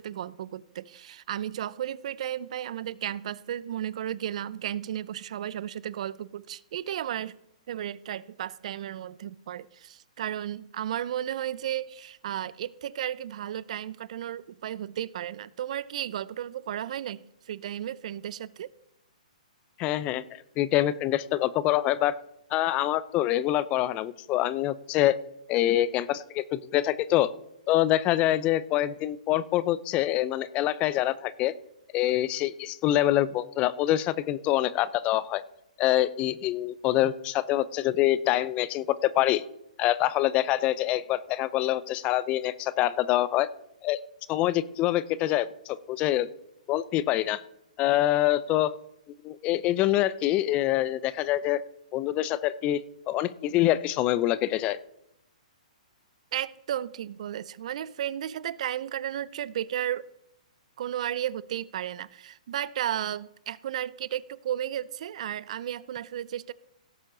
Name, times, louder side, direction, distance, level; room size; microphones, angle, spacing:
voice 1, 0.0-7.4 7.7-18.7 56.3-60.1 60.8-66.5, right 11 dB, 60° right, 0.5 m, -34 dB
voice 2, 19.8-20.2 20.6-22.2 22.5-25.2 25.5-27.3 27.7-31.5 31.9-35.4 35.8-39.4 39.8-43.5 43.8-44.0 44.3-46.3 46.7-47.4 47.8-48.7 49.2-51.6 51.9-52.8 53.1-54.8, left 14 dB, 30° left, 0.5 m, -25 dB
17.0 x 7.1 x 3.9 m
hypercardioid pair, 135°, 4 cm